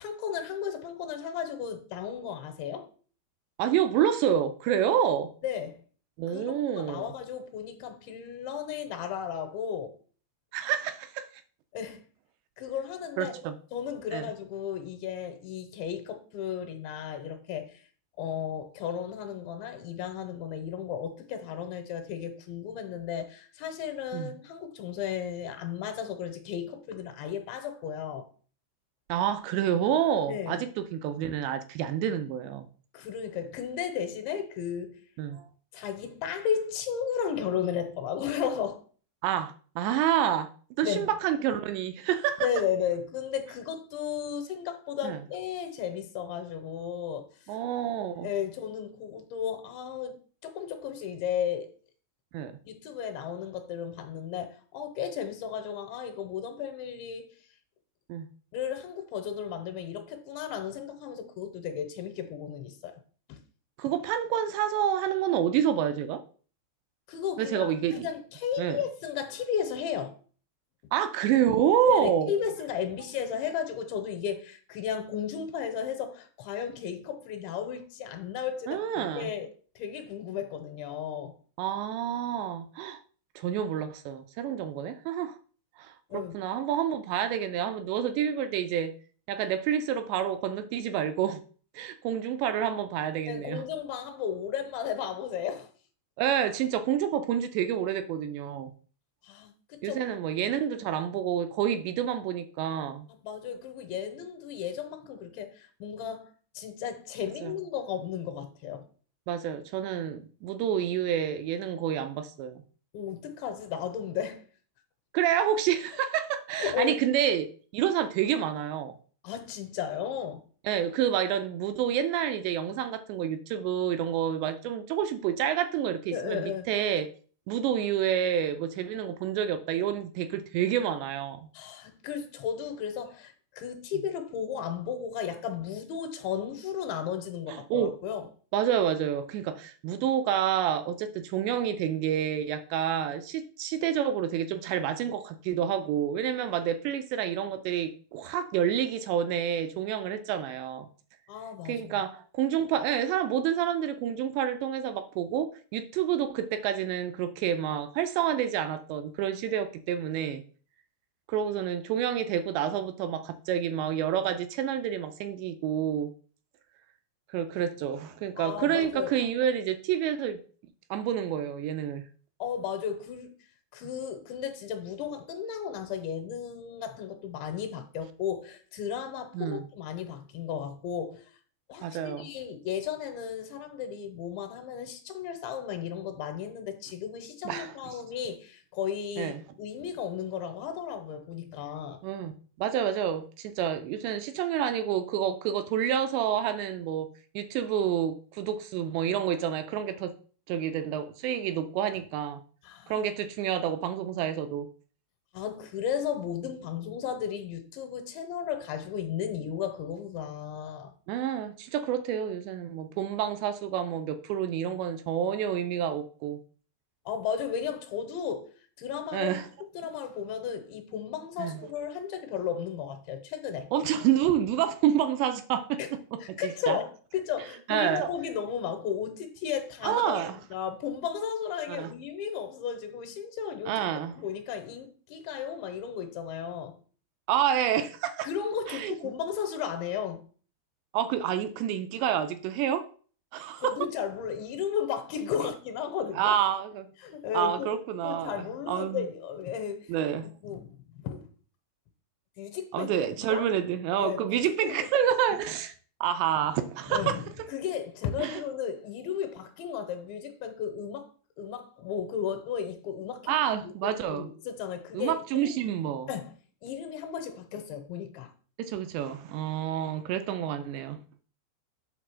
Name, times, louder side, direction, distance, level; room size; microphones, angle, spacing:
voice 1, 0.0-2.9 5.4-5.8 6.3-6.4 6.8-10.0 11.7-12.0 12.6-13.4 13.7-17.9 18.2-28.3 30.3-30.6 32.9-35.0 35.7-38.8 40.8-41.1 42.4-47.6 48.2-51.7 52.7-57.3 58.5-63.0 63.3-63.4 67.1-67.7 68.0-70.2 70.8-70.9 71.9-79.5 79.8-81.3 86.1-86.4 93.3-95.7 99.2-100.0 103.1-108.9 112.9-114.5 116.6-117.0 119.2-120.4 126.1-126.7 131.5-138.3 151.3-152.0 168.4-169.1 172.4-173.3 173.7-181.3 181.7-192.0 202.6-203.1 205.3-210.9 217.1-218.5 218.8-219.4 219.7-223.7 225.8-225.9 226.2-230.2 230.5-233.8 234.2-236.8 238.2-240.2 243.6-246.4 247.0-247.7 248.0-249.9 250.4-251.3 252.4-253.4 254.0-254.8 256.9-261.1 261.4-265.6 266.1-266.4 266.6-268.3, left 8 dB, 80° left, 3.0 m, -34 dB
voice 2, 3.6-5.3 6.2-7.1 10.5-11.3 13.2-13.6 14.1-14.3 24.1-24.3 29.1-32.7 35.2-35.5 39.2-40.5 40.8-42.5 45.0-45.2 47.5-48.3 52.3-52.5 58.1-58.3 63.8-66.2 67.4-68.1 68.6-68.8 70.9-72.3 78.7-79.3 81.6-83.0 83.4-85.4 85.8-88.9 89.3-91.4 91.7-93.7 96.2-98.7 99.8-103.1 107.4-107.5 109.3-112.6 115.1-117.5 117.7-118.9 120.7-127.1 127.5-131.4 137.5-137.9 138.5-150.9 151.7-160.4 161.3-166.1 167.3-170.4 170.9-172.1 179.3-179.6 181.8-182.3 187.5-187.7 189.2-189.4 192.0-192.3 192.6-197.1 197.4-200.1 200.5-202.4 202.9-204.7 211.1-216.4 219.1-219.5 221.4-221.6 223.7-225.8 226.3-226.8 227.7-228.1 229.8-230.4 231.7-231.9 233.7-234.2 237.3-238.3 238.7-238.9 240.9-242.9 243.3-243.8 246.2-246.9 247.3-249.1 249.9-250.3 252.7-255.7 256.0-257.2 258.2-258.4 263.3-264.3 264.9-266.1 268.6-271.0, right 10 dB, 80° right, 2.5 m, -28 dB
8.1 x 3.6 x 6.1 m
omnidirectional pair, 5.5 m